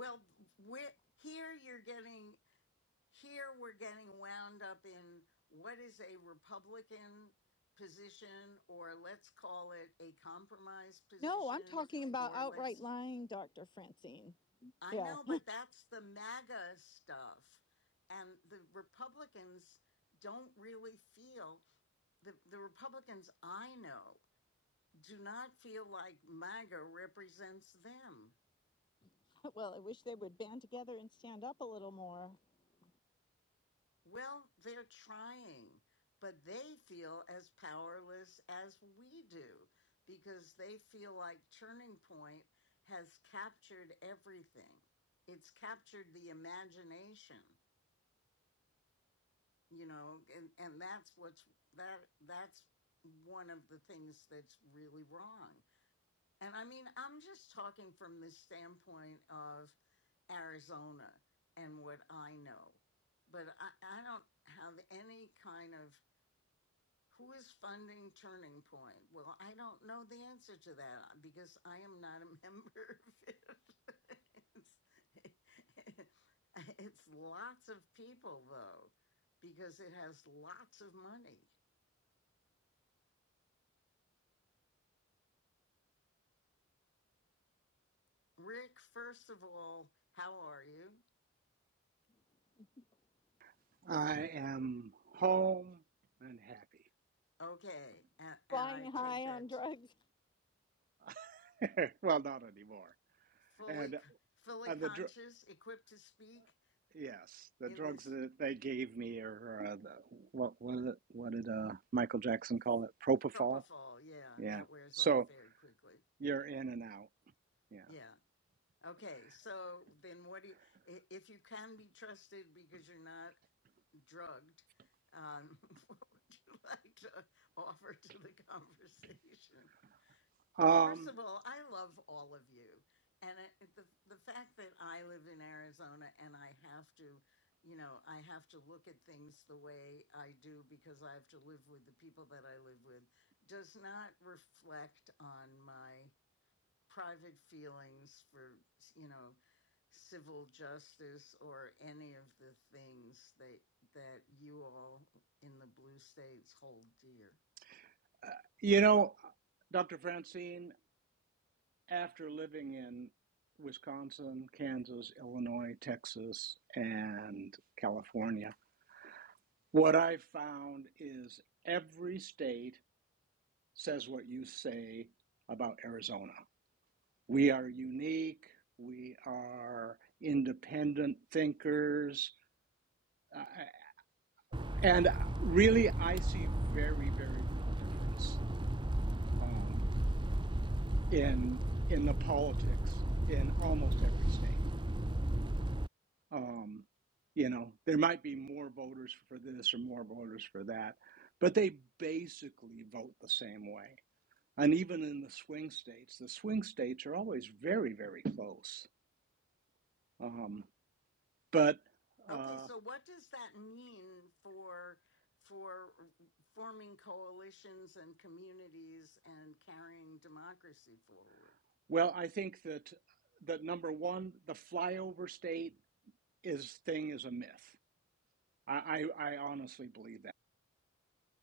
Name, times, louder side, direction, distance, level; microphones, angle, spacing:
voice 1, 0.0-2.4 3.1-7.3 7.8-11.8 12.2-12.6 14.8-17.6 18.1-19.8 20.2-21.6 22.2-24.2 24.9-28.3 34.0-35.8 36.2-39.7 40.1-42.5 42.8-44.8 45.3-47.6 49.7-51.5 51.7-52.6 53.0-55.6 56.4-59.7 60.3-61.2 61.6-62.8 63.3-66.0 67.1-78.9 79.4-81.5 88.4-91.0 97.4-99.6 103.5-104.1 104.4-106.5 107.7-108.1 113.3-116.0 117.9-118.2 118.8-123.4 123.9-124.6 125.1-129.7 130.0-130.2 130.8-132.8 133.2-137.2 137.6-146.1 146.9-149.6 149.9-153.6 153.9-157.4 212.3-221.6, left 3 dB, 60° left, 5.0 m, -51 dB
voice 2, 11.2-14.3 14.6-15.4 29.5-32.4 98.5-99.9, left 3 dB, 20° left, 0.5 m, -42 dB
voice 3, 93.8-95.8 96.2-96.6 101.0-102.9 103.7-104.0 104.7-105.1 106.9-113.6 114.4-114.6 114.9-115.3 116.2-117.1 117.7-117.9 130.6-131.1 157.7-157.9 158.2-159.3 159.7-160.7 161.9-163.1 163.6-167.5 167.8-168.5 168.9-169.3 169.7-172.8 173.8-175.1 175.5-176.4 177.3-178.5 178.8-180.0 180.2-182.3 183.3-183.9 184.5-188.4 189.4-189.9 191.1-191.6 191.9-193.0 193.3-194.6 196.3-196.8 197.4-204.0 204.6-208.9 210.2-210.7 211.5-211.8 212.3-212.7 221.9-223.0 223.4-225.7 226.4-227.7 228.7-230.3, right 5 dB, 45° right, 0.4 m, -36 dB
sound 1, 184.5-195.9, right 1 dB, 25° right, 1.3 m, -34 dB
head